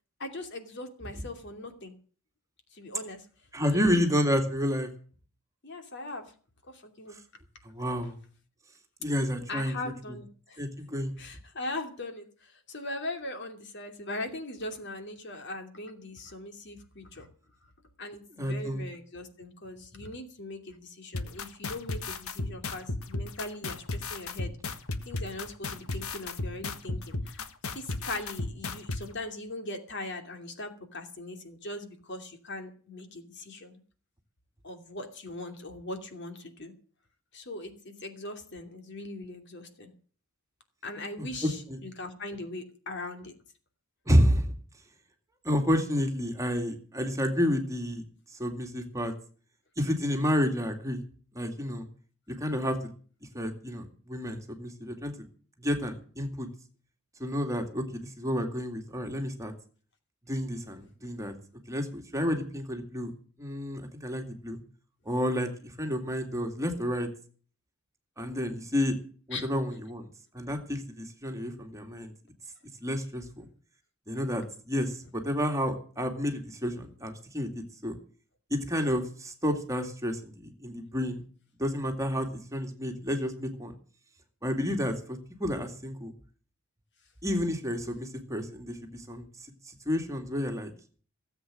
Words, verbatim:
I just exhaust myself for nothing, to be honest. Have you really done that in real life? Yes, I have. God forgive me. Wow. You guys are I trying. have done Okay. Yeah, keep going. I have done it. So we're very, very undecisive. And I think it's just in our nature as being the submissive creature. And it's I very, very don't. exhausting because you need to make a decision. If you don't make a decision fast, mentally you're stressing your head. Things you're not supposed to be thinking of, you're already thinking. Physically, you sometimes you even get tired and you start procrastinating just because you can't make a decision of what you want or what you want to do. So it's it's exhausting. It's really, really exhausting. And I wish Unfortunately, you can find a way around it. unfortunately, I I disagree with the submissive part. If it's in a marriage, I agree. Like you know, you kind of have to. If I, you know, women submissive, you're trying to get an input to know that okay, this is what we're going with. All right, let me start doing this and doing that. Okay, let's put. Should I wear the pink or the blue? Mm, I think I like the blue. Or like a friend of mine does, left or right, and then you say whatever one you want, and that takes the decision away from their mind. It's it's less stressful. They know that yes, whatever how I've made a decision, I'm sticking with it. So it kind of stops that stress in the in the brain. Doesn't matter how the decision is made. Let's just make one. But I believe that for people that are single, even if you're a submissive person, there should be some si- situations where you're like,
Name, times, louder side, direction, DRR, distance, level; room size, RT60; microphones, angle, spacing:
voice 1, 0.2-1.9 2.7-3.3 3.7-4.0 5.6-6.3 6.7-7.2 9.5-10.6 11.2-17.3 18.0-24.5 25.1-27.4 27.7-33.8 34.6-36.7 37.3-39.9 40.8-43.3 69.3-69.5, left 2 dB, 55° left, 6 dB, 2.7 m, -40 dB
voice 2, 3.5-4.9 7.1-7.2 7.6-8.2 9.0-9.8 10.6-11.1 18.4-18.8 41.2-41.8 44.1-44.5 45.4-48.0 48.3-49.1 49.8-51.0 51.3-51.9 52.4-52.8 53.3-55.1 55.6-56.5 57.2-59.5 60.3-61.3 61.7-63.1 63.4-64.6 65.1-67.1 68.2-69.0 69.3-70.1 70.3-72.1 72.8-73.5 74.1-77.5 77.8-78.0 78.5-81.2 81.6-83.7 84.4-86.1 87.2-89.3 89.6-90.7, equal, 15° right, 4 dB, 2.2 m, -30 dB
sound 1, 21.1-29.0, left 3 dB, 75° left, 1.6 m, -34 dB
17.5 x 8.3 x 7.6 m, 0.42 s
head